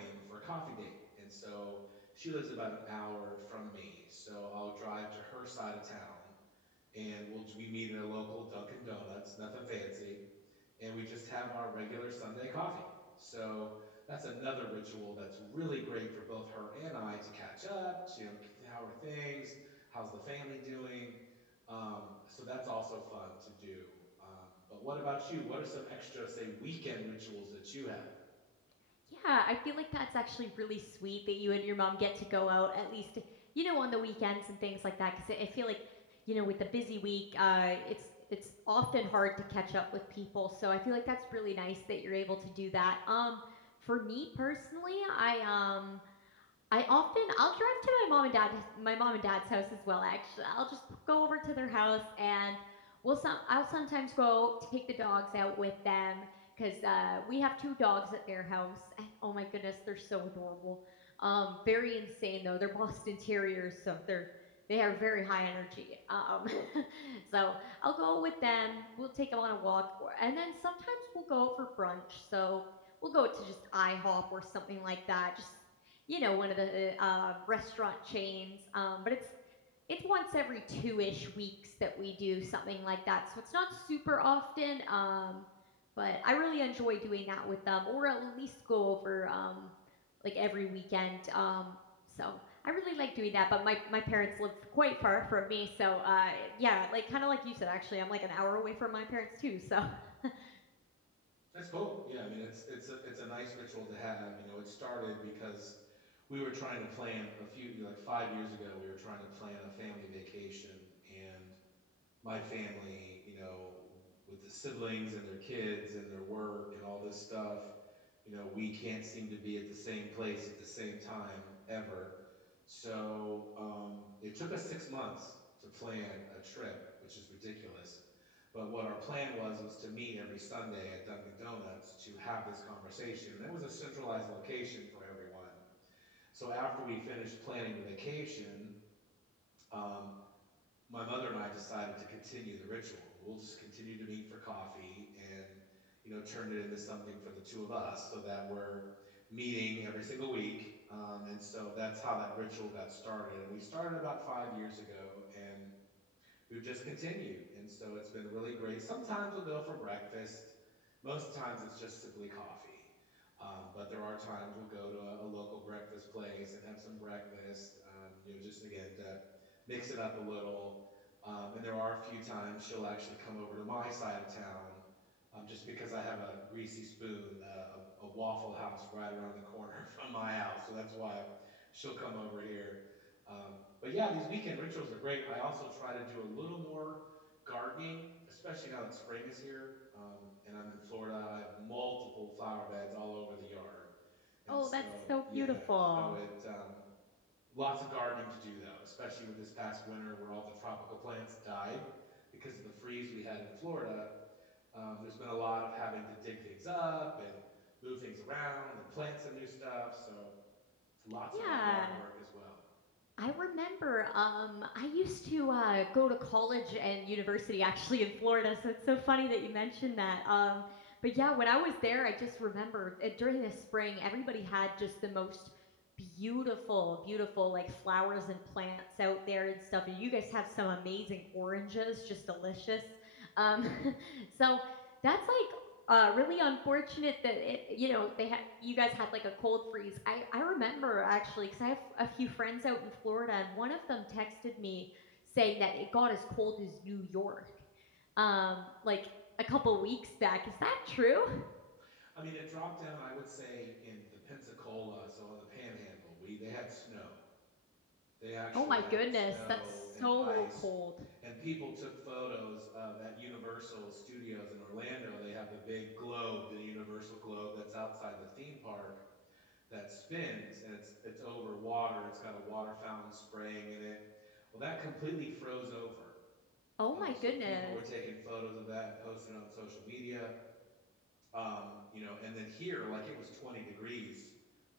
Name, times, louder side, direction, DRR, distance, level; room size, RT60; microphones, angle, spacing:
voice 1, 0.0-6.3 6.9-10.2 10.8-12.9 13.2-21.1 21.7-28.1 101.5-111.5 112.2-118.0 118.2-122.1 122.7-126.8 127.1-135.6 135.9-138.7 139.7-140.1 140.9-155.7 156.2-160.4 161.0-169.1 169.4-170.7 171.2-174.8 175.3-186.9 187.4-193.8 194.2-195.7 195.9-196.8 197.5-204.1 204.4-207.4 207.8-210.3 211.0-212.6 251.8-257.2 258.2-260.6 261.0-268.9 269.3-276.1 276.9-280.3 281.3-284.3, equal, 25° right, -8 dB, 4.9 m, -45 dB
voice 2, 29.1-33.2 33.6-35.7 36.3-37.9 38.4-39.8 40.1-46.0 46.7-50.8 51.1-52.6 53.0-56.3 56.6-64.3 64.7-72.6 73.0-75.5 75.9-79.2 80.0-85.4 86.0-89.7 90.2-91.8 92.2-92.4 92.6-100.0 100.3-100.6 194.5-194.8 195.1-196.2 211.3-212.0 213.2-225.5 226.0-235.5 235.9-245.0 245.4-247.4 248.2-249.0 249.5-251.4 258.5-259.6 260.0-261.1 276.8-277.8, left 5 dB, 50° left, 7 dB, 0.5 m, -34 dB
29.5 x 12.0 x 2.9 m, 1.2 s
head